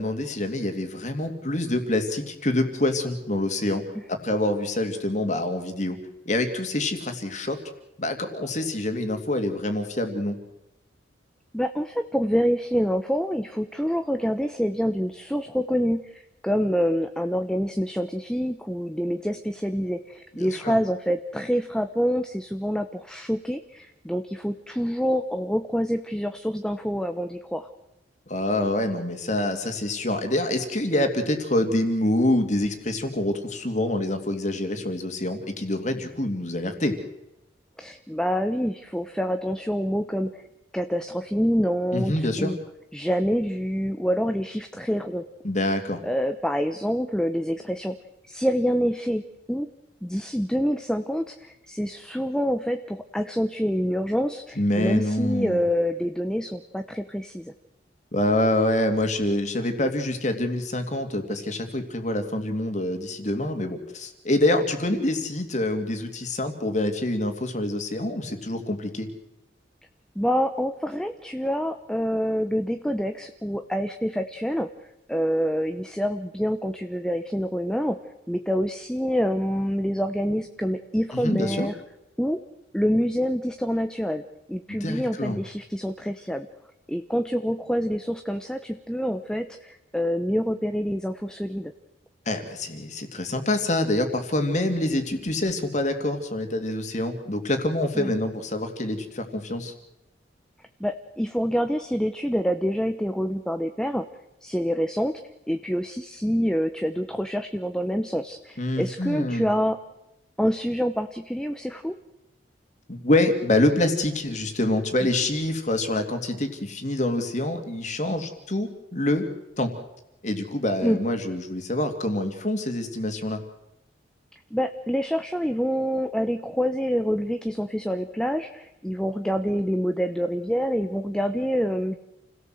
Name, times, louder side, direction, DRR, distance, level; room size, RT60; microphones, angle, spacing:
voice 1, 0.0-3.8 4.1-6.0 6.3-7.6 8.0-10.4 20.3-20.8 28.3-36.9 41.9-42.5 45.4-46.0 54.6-55.6 58.1-69.1 81.2-81.7 84.7-85.4 92.3-99.7 108.6-109.5 112.9-119.2 119.6-119.7 120.2-123.4, left 1 dB, 40° left, 6 dB, 2.8 m, -26 dB
voice 2, 11.5-27.7 37.8-40.4 40.7-42.6 42.9-45.2 46.0-48.0 48.3-49.2 49.5-49.7 50.0-57.5 64.9-65.0 70.2-74.7 75.1-78.0 78.3-81.7 82.2-82.4 82.7-84.2 84.5-86.5 86.9-91.7 98.0-98.1 100.8-104.1 104.4-105.2 105.5-109.8 110.4-112.0 115.0-115.1 120.8-121.0 124.5-132.0, equal, 5° left, 7 dB, 0.9 m, -26 dB
29.0 x 17.5 x 7.9 m, 0.91 s
head